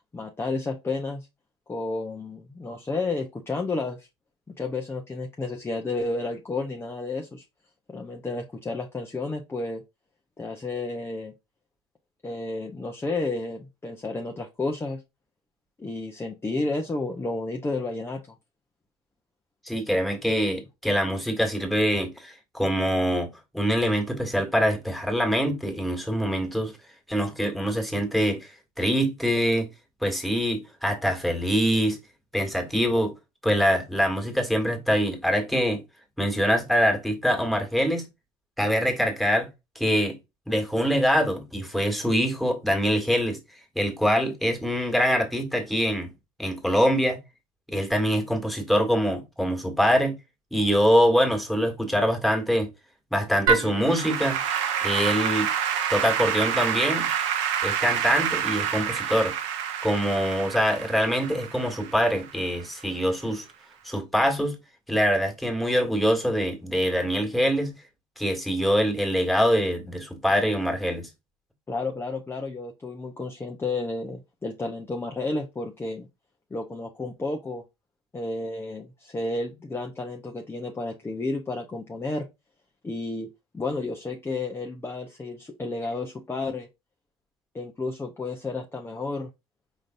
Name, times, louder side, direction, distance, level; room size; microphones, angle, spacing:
voice 1, 0.1-1.3 1.7-4.1 4.6-7.4 7.9-9.8 10.4-11.3 12.2-15.0 15.8-18.3 71.7-76.1 76.5-77.6 78.1-82.3 82.8-83.3 83.5-86.7 87.5-89.3, left 3 dB, 15° left, 0.8 m, -31 dB
voice 2, 19.6-23.3 23.5-26.7 27.1-29.7 30.0-32.0 32.3-33.1 33.4-35.8 36.2-38.1 38.6-39.5 39.8-40.2 40.5-43.4 43.8-46.1 46.4-47.2 47.7-50.2 50.5-52.7 53.1-54.4 54.8-55.5 55.9-57.1 57.6-59.3 59.8-63.4 63.8-64.6 64.9-67.8 68.2-71.1, equal, ahead, 1.7 m, -24 dB
Applause / Keyboard (musical), 53.5-62.8, right 8 dB, 85° right, 1.1 m, -27 dB
5.0 x 3.8 x 2.6 m
supercardioid pair, 90°, 15 cm